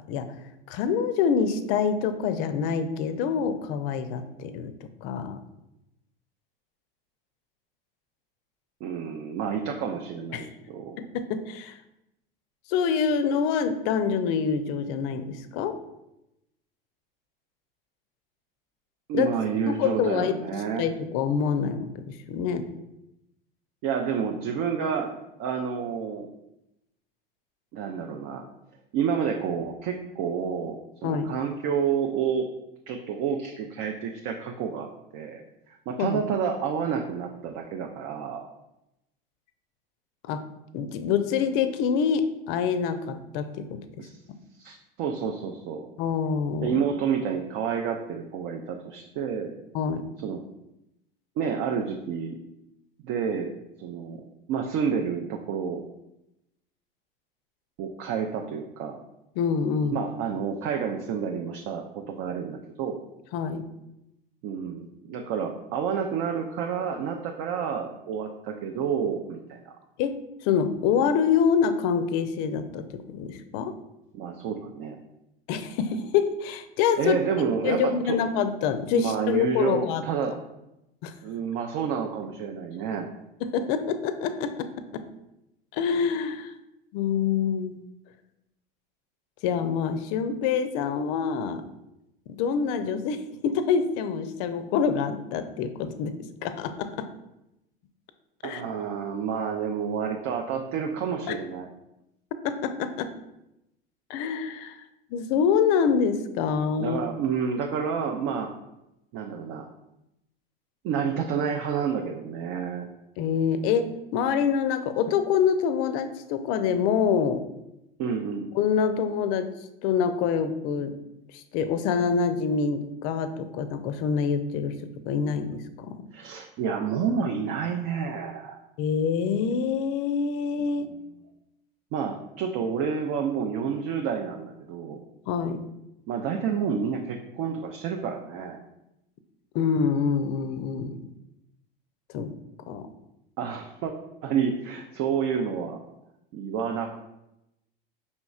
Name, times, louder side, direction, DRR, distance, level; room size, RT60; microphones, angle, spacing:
voice 1, 0.7-4.7 5.0-5.4 10.3-10.5 11.0-11.8 12.7-15.8 19.1-19.3 19.7-22.7 31.0-31.3 36.0-36.2 40.3-40.4 40.7-43.8 46.0-46.8 49.7-50.0 59.4-60.0 63.3-63.6 70.0-70.2 70.4-73.8 75.5-77.2 77.6-80.0 81.0-81.1 83.4-85.0 85.7-86.5 86.9-87.8 89.4-91.6 92.3-97.1 98.4-98.6 101.3-101.4 102.4-103.1 104.1-104.8 105.1-107.0 113.2-117.4 118.5-119.5 119.8-120.9 121.3-124.8 125.1-126.0 128.8-130.9 135.3-135.6 139.5-141.0 142.1-142.3 142.7-142.9, left 6 dB, 50° left, 10 dB, 0.5 m, -26 dB
voice 2, 8.8-11.0 19.1-20.9 23.8-26.3 27.7-28.4 28.9-32.5 32.9-35.4 35.9-38.5 44.0-44.2 44.6-45.9 46.6-49.5 50.2-50.4 51.4-52.4 53.0-53.5 53.8-54.2 54.5-55.8 57.8-59.0 59.9-63.0 64.4-69.7 74.1-75.0 77.0-78.2 78.9-80.3 81.2-83.1 98.4-101.7 106.8-108.5 109.1-109.7 110.8-112.9 118.0-118.5 126.1-128.6 130.8-131.0 131.9-135.0 136.1-138.6 143.4-143.9 144.2-145.8 146.3-147.0, right 7 dB, 45° right, 3 dB, 0.5 m, -29 dB
5.3 x 2.9 x 2.4 m, 0.89 s
hypercardioid pair, 85°, 29 cm